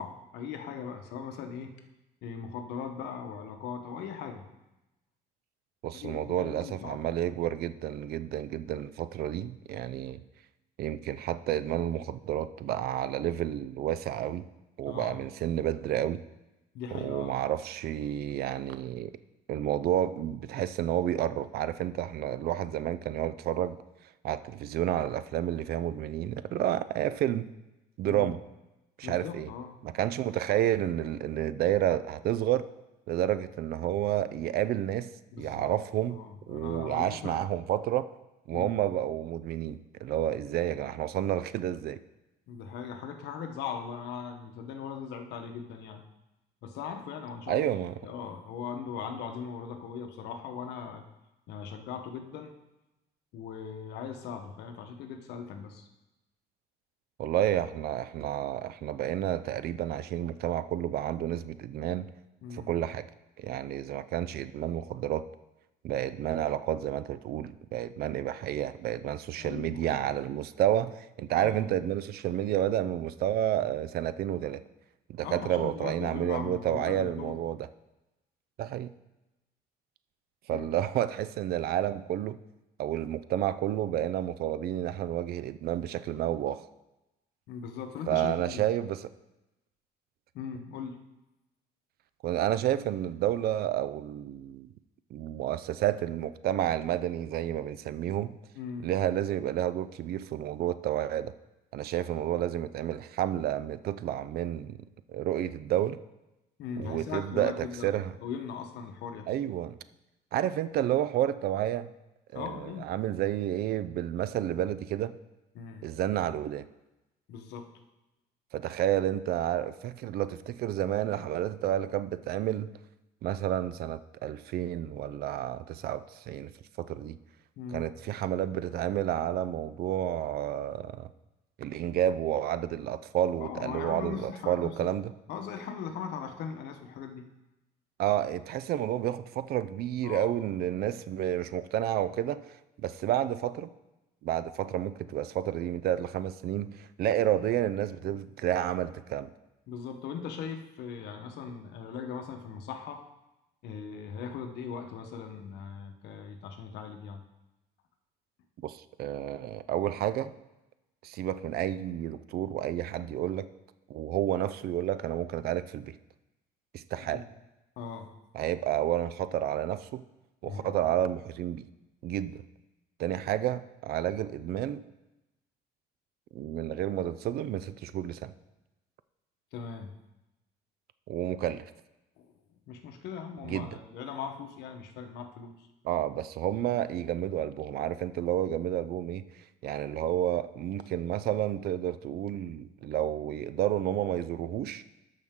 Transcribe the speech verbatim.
اي حاجه بقى، سواء مثلا ايه، إيه، مخدرات بقى او علاقات او اي حاجه. بص، الموضوع للأسف عمال يكبر جدا جدا جدا الفترة دي يعني. يمكن حتى إدمان المخدرات بقى على ليفل واسع أوي، وبقى اه، من سن بدري أوي. دي حقيقه اه. ومعرفش يعني. الموضوع بتحس ان هو بيقرب. عارف انت، احنا الواحد زمان كان يقعد يتفرج على التلفزيون على الافلام اللي فيها مدمنين، لا فيلم مم. دراما مش عارف بالظبط ايه. اه. ما كانش متخيل ان ال- ان الدايرة هتصغر لدرجة ان هو يقابل ناس بالظبط يعرفهم اه، انا هقول لك وعاش حاجه. معاهم فترة وهم مم. بقوا مدمنين. اللي هو ازاي يا جماعة احنا وصلنا لكده ازاي؟ ده حاجه حاجه حاجه تزعل والله. انا يعني صدقني الولد ده زعلت عليه جدا يعني. بس انا عارفه يعني، هو ان شاء الله ايوه ما يعني، اه هو عنده عنده عزيمه واراده قويه بصراحه، وانا يعني شجعته جدا وعايز اساعده، فاهم؟ فعشان كده جيت سالتك بس. والله احنا احنا احنا بقينا تقريبا عايشين، المجتمع كله بقى عنده نسبة ادمان في مم. كل حاجة. يعني اذا ما كانش ادمان مخدرات، بقى ادمان علاقات زي ما انت بتقول، بقى ادمان اباحية، بقى ادمان سوشيال ميديا على المستوى. انت عارف انت، اه، ادمان السوشيال ميديا بدأ من مستوى آه، سنتين وثلاثة. اه، ما الدكاترة شاء بقوا الله طالعين التطوير عمالين بقى يعملوا متطور توعية تطور. للموضوع ده. ده حقيقي. فاللي هو تحس ان العالم كله او المجتمع كله بقينا مطالبين ان احنا نواجه الادمان بشكل ما او باخر. بالظبط. طب انت شايف فانا ايه؟ شايف بس امم قول لي. كنت- انا شايف ان الدولة او مؤسسات المجتمع المدني زي ما بنسميهم امم لها لازم يبقى لها دور كبير في موضوع التوعية ده. انا شايف الموضوع لازم يتعمل حملة من تطلع من رؤية الدولة امم بحيث انها وتبدأ تركز تكسيرها. او يمنع اصلا الحوار يحصل. ايوه. عارف انت اللي هو حوار التوعية، اه آه، ايوه. عامل زي ايه بالمثل البلدي كده، امم الزن على الودان. بالظبط. فتخيل انت عارف- فاكر لو تفتكر زمان الحملات التوعية اللي كانت بتتعمل مثلا سنة ألفين ولا تسعة وتسعين في الفترة دي، امم كانت في حملات بتتعمل على موضوع آه، الإنجاب وعدد الأطفال اه، ما وتقللوا عدد عملوا نفس الح... الأطفال نفس والكلام ده. اه زي الحمله اللي اتعملت على اختان الاناث والحاجات دي. اه تحس الموضوع بياخد فترة كبيرة اه. أوي إن الناس ب- مش مقتنعة وكده. بس بعد فترة، بعد فترة ممكن تبقى الفترة دي من تلات لخمس سنين، لا إراديا الناس بتبدأ تلاقي عملت الكلام ده. بالظبط. طب انت شايف آه، يعني مثلا العلاج ده مثلا في المصحه آه، هياخد قد ايه وقت مثلا آه، ك- عشان يتعالج يعني؟ بص، آه، أول حاجة سيبك من أي دكتور وأي حد يقول لك وهو نفسه يقول لك أنا ممكن أتعالج في البيت. استحالة. مم. اه. هيبقى أولا خطر على نفسه مم. وخطر على المحيطين بيه جدا. تاني حاجة، علاج الإدمان من غير ما تتصدم من ست شهور لسنة، تمام. ومكلف مش مشكلة يا عم، هم جدا. العيلة معاها فلوس يعني، مش فارق معاها فلوس. اه بس هما يجمدوا قلبهم. عارف انت اللي هو يجمدوا قلبهم ايه؟ يعني اللي هو ممكن مثلا تقدر تقول لو يقدروا ان هما ما يزوروهوش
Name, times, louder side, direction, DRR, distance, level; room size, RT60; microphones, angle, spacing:
voice 1, 0.0-1.7 2.2-4.4 5.9-7.0 14.9-15.2 16.7-17.4 28.0-28.3 29.0-29.8 35.3-37.4 38.5-38.8 42.5-46.0 46.6-47.7 48.0-51.0 51.5-52.5 53.3-55.9 62.4-62.7 69.4-70.1 71.4-71.5 75.2-77.4 80.5-80.7 87.5-88.7 90.3-91.0 98.6-98.9 106.6-107.9 108.2-109.3 112.3-112.9 115.5-115.9 117.3-117.7 127.6-127.8 133.4-134.8 135.3-137.3 140.0-140.3 148.0-148.3 149.7-153.0 153.6-157.2 167.0-167.2 167.8-168.1 170.4-170.7 179.5-179.9 182.2-182.3 182.7-185.5, left 7 dB, 80° left, 6 dB, 1.1 m, -39 dB
voice 2, 5.8-10.2 10.8-14.5 14.8-16.2 16.9-19.1 19.5-23.8 24.2-27.5 28.0-28.4 29.0-29.5 29.8-32.7 33.1-35.1 35.4-36.2 36.5-38.1 38.5-42.0 47.5-48.0 57.2-62.1 62.5-63.1 63.4-65.3 65.8-74.6 75.1-77.7 78.6-78.9 80.5-82.4 82.8-86.7 88.1-89.1 92.2-94.7 95.1-98.3 98.8-101.3 101.7-104.8 105.1-106.0 106.8-108.1 109.3-109.8 110.3-111.9 112.3-115.2 115.8-116.7 118.5-122.7 123.2-126.5 126.8-127.2 127.7-131.1 131.6-135.1 138.0-142.4 142.8-143.7 144.2-149.3 158.6-160.3 161.0-163.5 163.9-166.0 166.7-167.2 168.3-170.0 170.4-171.7 172.0-172.4 173.0-174.8 176.3-178.3 181.1-181.6 183.4-183.7 185.8-189.2 189.6-194.8, right 12 dB, 65° right, 15 dB, 0.5 m, -30 dB
13.0 x 5.9 x 3.7 m, 0.96 s
cardioid pair, 110°, 17 cm